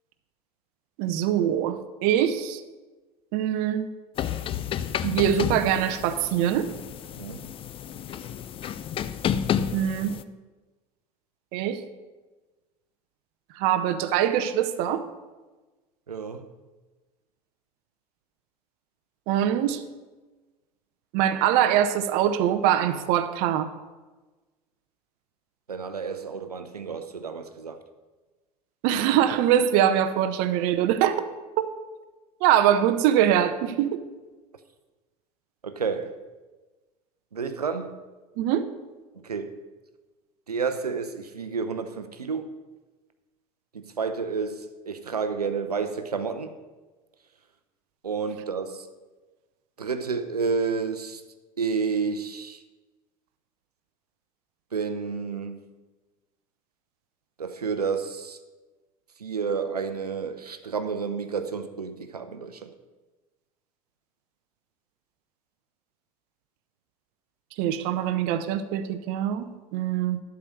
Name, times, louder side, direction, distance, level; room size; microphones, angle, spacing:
voice 1, 1.0-2.6 3.3-3.9 5.0-6.7 9.7-10.2 11.5-11.8 13.5-15.1 19.3-19.8 21.1-23.7 28.8-31.2 31.6-31.7 32.4-34.0 38.4-38.6 67.6-70.2, right 10 dB, 55° right, 0.7 m, -23 dB
sound 1, 4.2-10.2, left 9 dB, 30° left, 0.4 m, -31 dB
voice 2, 7.2-7.5 16.1-16.5 25.7-27.8 35.6-36.2 37.3-38.0 39.2-39.6 40.5-42.5 43.7-46.5 48.0-48.9 49.8-51.2 51.6-52.6 54.7-55.6 57.4-58.4 59.2-62.7, right 5 dB, 85° right, 0.7 m, -30 dB
11.5 x 4.8 x 6.3 m
figure-of-eight pair, 70°, 19 cm